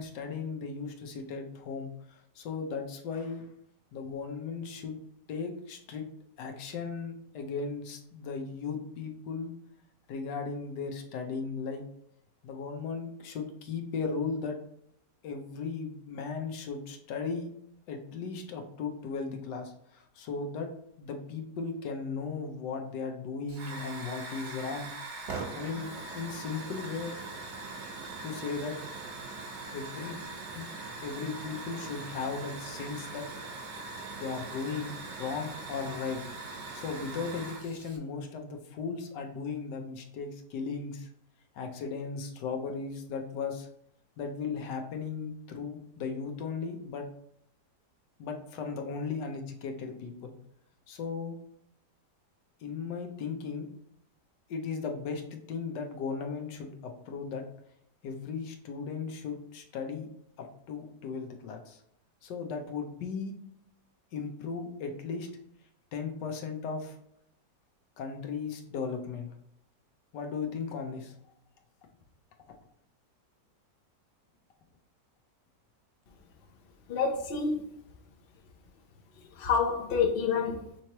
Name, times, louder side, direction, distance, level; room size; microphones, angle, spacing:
voice 1, 0.0-3.5 3.9-4.9 5.3-6.0 6.4-9.5 10.1-11.8 12.4-14.6 15.2-17.5 17.9-20.7 21.0-24.9 25.5-27.2 28.2-28.7 29.7-30.2 30.5-30.7 31.0-33.2 34.2-36.2 36.7-41.1 41.5-43.7 44.2-47.1 48.2-50.3 50.9-51.4 52.6-53.7 54.5-57.4 58.0-60.1 60.4-61.8 62.2-63.3 64.1-65.3 65.9-67.0 68.0-69.3 70.1-71.1, left 5 dB, 85° left, 1.3 m, -36 dB
Hiss / Fire, 23.5-38.0, right 3 dB, 50° right, 1.0 m, -41 dB
voice 2, 76.9-77.8 79.3-80.8, left 5 dB, 60° left, 0.6 m, -28 dB
5.5 x 3.1 x 2.8 m
omnidirectional pair, 1.8 m